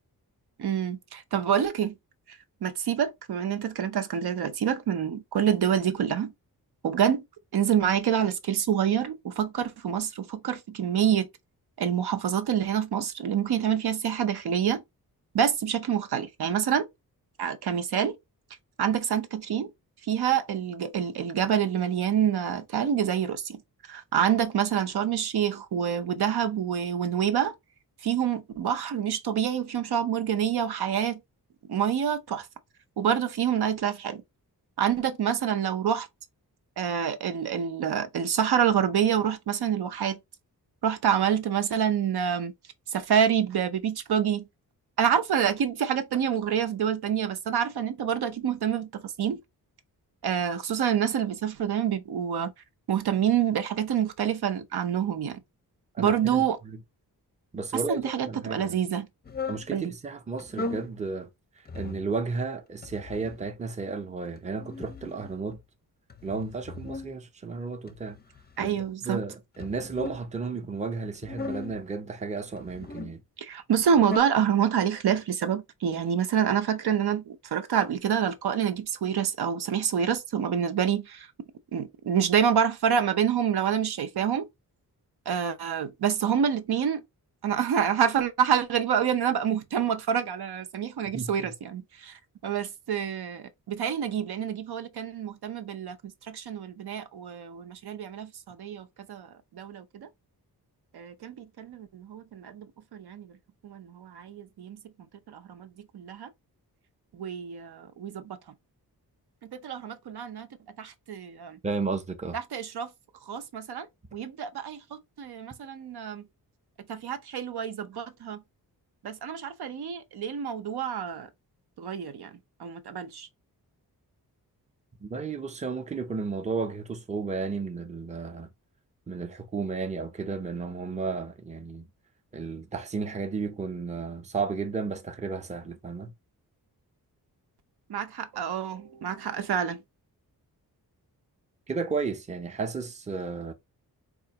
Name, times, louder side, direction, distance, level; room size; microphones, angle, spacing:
voice 1, 0.6-1.9 2.3-6.3 6.8-7.2 7.5-11.3 11.8-14.8 15.3-16.9 17.4-18.1 18.8-19.7 20.1-23.6 23.9-27.5 28.0-31.2 31.7-32.5 33.0-34.2 34.8-36.1 36.8-40.2 40.8-42.5 42.9-44.4 45.0-49.4 50.2-52.5 52.9-55.4 56.0-56.6 57.7-59.1 59.7-59.9 68.6-69.2 73.4-81.3 81.7-84.5 85.3-87.0 87.4-99.3 99.5-100.1 100.9-102.7 102.9-103.3 103.6-104.8 105.3-106.3 107.1-108.4 109.4-110.5 110.8-111.6 112.3-112.9 113.3-113.9 114.1-116.3 116.9-118.4 119.0-121.3 121.8-123.3 137.9-139.8, right 8 dB, 85° right, 0.7 m, -27 dB
voice 2, 55.9-56.8 57.5-58.8 59.5-61.3 61.7-65.6 66.2-68.2 68.6-73.2 91.1-91.5 111.6-112.4 125.0-128.5 129.1-131.9 132.3-136.1 141.7-143.5, right 4 dB, 20° right, 0.5 m, -33 dB
sound 1, 59.3-59.7 60.4-60.9 61.7-62.1 62.8-63.5 64.4-65.6 66.1-67.1 67.9-68.8 69.6-70.3 71.2-71.8 72.5-73.1 73.8-74.2, left 3 dB, 25° left, 0.5 m, -38 dB
4.4 x 2.5 x 2.8 m
wide cardioid pair, 140°, 38 cm